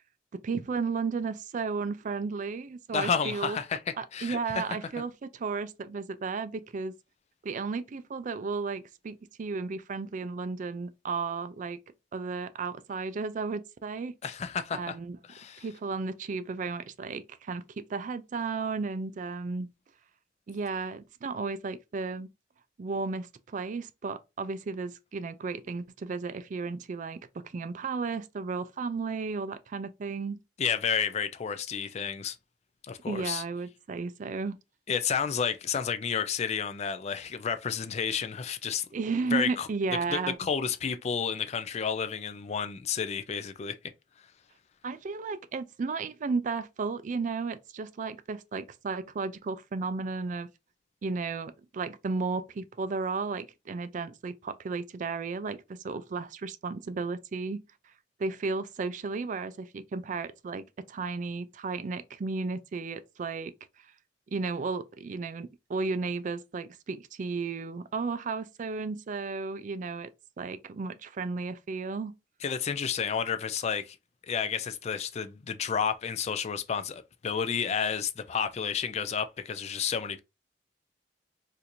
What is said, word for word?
The people in London are so unfriendly. So I Oh feel, my. uh, yeah, I feel for tourists that visit there because the only people that will like speak to you and be friendly in London are like other outsiders, I would say. Um, People on the tube are very much like kind of keep their head down and um, yeah, it's not always like the warmest place, but obviously there's, you know, great things to visit if you're into like Buckingham Palace, the royal family, all that kind of thing. Yeah, very, very touristy things, of Yeah, course. I would say so. It sounds like sounds like New York City on that like representation of just very co- the, the the Yeah. coldest people in the country all living in one city, basically. I feel like it's not even their fault, you know, it's just like this like psychological phenomenon of, you know, like the more people there are like in a densely populated area, like the sort of less responsibility they feel socially. Whereas if you compare it to like a tiny, tight-knit community, it's like, you know, all, you know, all your neighbors like speak to you, oh, how's so and so, you know, it's like much friendlier feel. Yeah, that's interesting. I wonder if it's like, yeah, I guess it's the the the drop in social responsibility as the population goes up because there's just so many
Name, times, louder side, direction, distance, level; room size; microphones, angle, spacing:
voice 1, 0.3-3.6 4.0-6.9 7.4-11.8 12.1-14.1 14.7-15.2 15.6-19.7 20.5-22.3 22.8-30.4 33.1-34.6 38.9-40.4 44.8-50.5 51.0-57.9 58.2-63.5 63.8-63.9 64.3-70.1 70.4-72.1, right 4 dB, 45° right, 0.4 m, -34 dB
voice 2, 2.9-3.8 4.1-4.6 14.2-14.9 15.3-15.6 30.6-32.4 32.8-33.4 34.9-38.9 39.3-39.7 40.1-43.7 72.4-74.0 74.3-80.2, left 7 dB, 35° left, 0.4 m, -31 dB
4.3 x 2.6 x 2.5 m
head